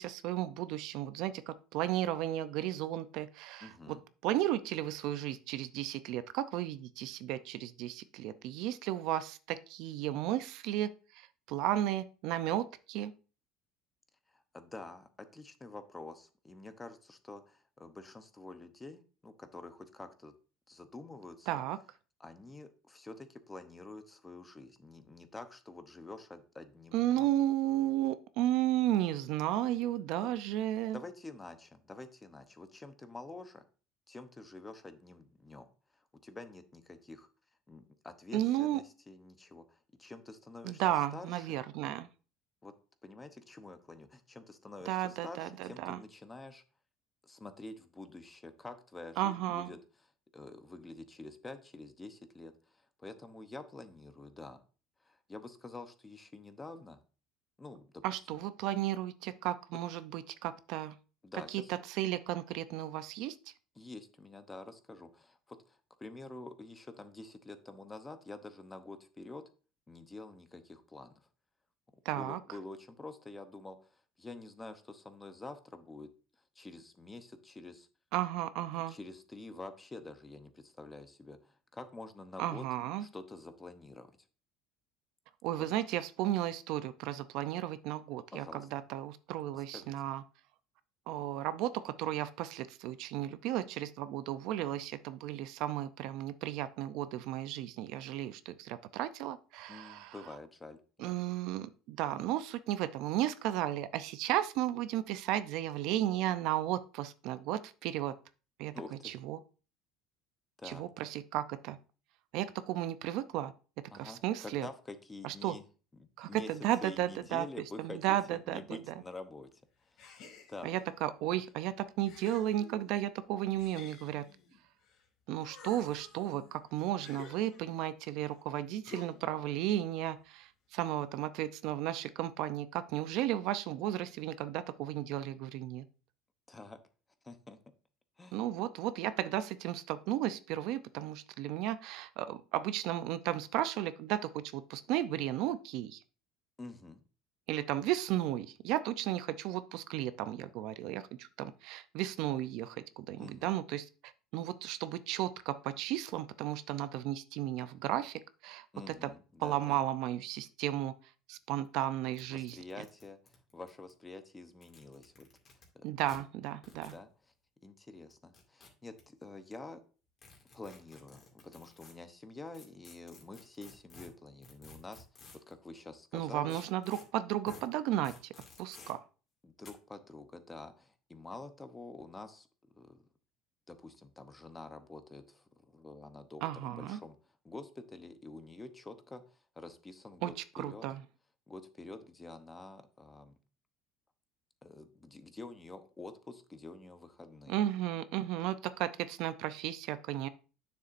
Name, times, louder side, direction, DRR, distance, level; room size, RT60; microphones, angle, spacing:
voice 1, 0.0-4.0 4.2-13.1 21.5-21.8 26.9-31.0 38.3-38.8 40.6-42.1 44.9-46.0 49.2-49.7 58.0-60.9 61.5-63.4 72.0-72.4 78.1-79.0 82.4-83.1 85.4-90.2 91.1-100.1 101.0-108.1 108.6-108.7 109.0-109.4 110.6-111.8 112.3-113.5 113.9-114.7 115.2-115.6 116.2-117.5 117.8-118.8 120.6-124.2 125.3-135.8 138.3-146.0 147.5-159.1 159.4-160.9 161.3-162.6 165.8-166.9 176.1-178.3 178.6-179.0 186.4-187.0 190.2-191.0 197.5-200.3, right 13 dB, 60° right, 13 dB, 0.5 m, -34 dB
voice 2, 3.6-4.0 14.5-20.3 20.7-21.6 22.2-27.3 30.2-30.3 30.9-33.6 34.1-35.7 36.2-37.3 37.7-40.8 41.1-41.6 42.6-42.7 43.0-46.6 47.2-49.8 50.3-54.6 55.0-57.0 57.6-58.4 61.2-61.7 63.8-69.4 69.9-71.3 72.2-76.1 76.6-77.9 78.9-82.6 83.0-84.1 85.6-85.7 88.3-88.7 89.5-89.9 99.7-101.2 108.7-109.1 110.6-110.9 113.9-115.6 116.2-116.5 116.8-119.5 119.9-120.1 120.5-120.8 136.5-136.8 137.2-137.6 138.2-138.4 146.6-147.0 153.2-153.5 158.7-159.8 162.3-163.2 163.5-165.3 165.7-165.9 166.9-167.1 167.6-169.8 170.5-176.6 179.4-182.5 182.7-183.0 183.7-187.2 187.4-190.9 191.5-193.4 194.6-197.6, left 2 dB, 10° left, 9 dB, 0.8 m, -48 dB
sound 1, 120.0-120.8 121.5-121.6 122.0-123.1 123.6-125.0 125.3-127.9 128.8-129.4, left 4 dB, 50° left, 2.4 m, -51 dB
sound 2, 161.4-161.5 161.6-161.7 162.1-162.2 162.5-163.9 164.5-165.6 166.1-166.2 166.6-167.0 168.1-169.0 170.2-171.9 172.5-175.5 176.5-177.0 177.5-177.6 178.0-178.9 179.6-179.7, left 3 dB, 30° left, 2.3 m, -54 dB
9.4 x 6.8 x 2.6 m, 0.36 s
cardioid pair, 155°, 0 cm